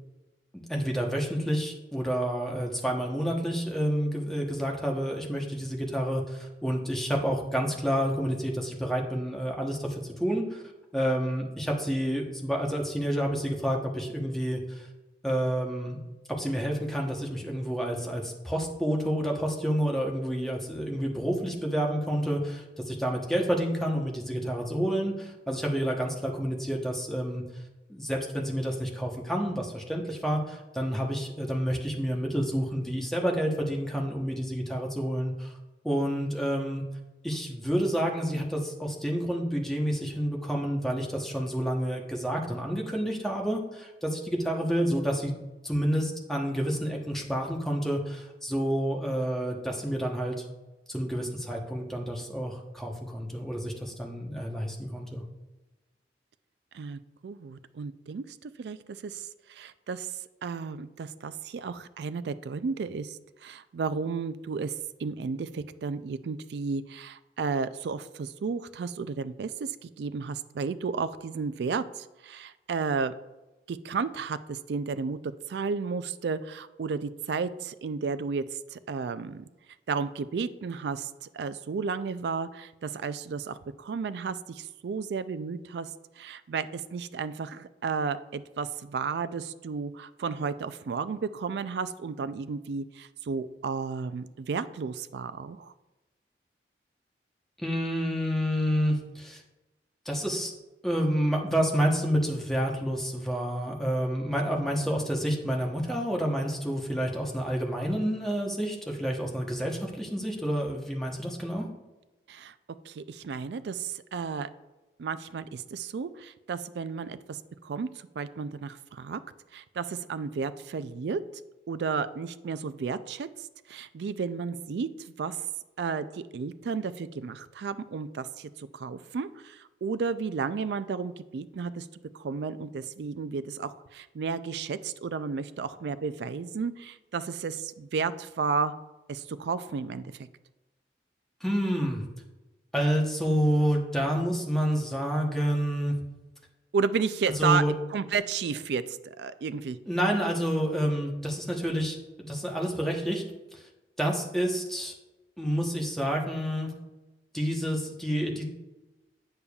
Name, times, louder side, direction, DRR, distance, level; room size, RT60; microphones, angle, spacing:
voice 1, 0.5-10.6 10.9-14.9 15.2-16.0 16.3-27.4 27.9-35.5 35.8-36.8 37.2-45.4 45.6-50.4 50.9-55.2 97.6-99.4 100.1-100.5 100.8-111.7 141.4-142.0 142.7-146.0 147.4-147.7 149.9-153.2 154.0-154.9 155.4-156.7 157.3-158.4, equal, ahead, -1 dB, 0.9 m, -29 dB
voice 2, 56.7-60.1 60.4-64.7 65.0-73.1 73.7-79.5 79.9-85.9 86.2-95.7 112.3-112.5 112.9-114.5 115.0-119.2 119.5-121.2 121.7-125.4 125.8-131.9 132.1-138.7 139.1-140.2 146.7-147.6 147.9-149.8, right 5 dB, 70° right, 13 dB, 0.3 m, -33 dB
8.6 x 6.7 x 2.3 m, 1.1 s
head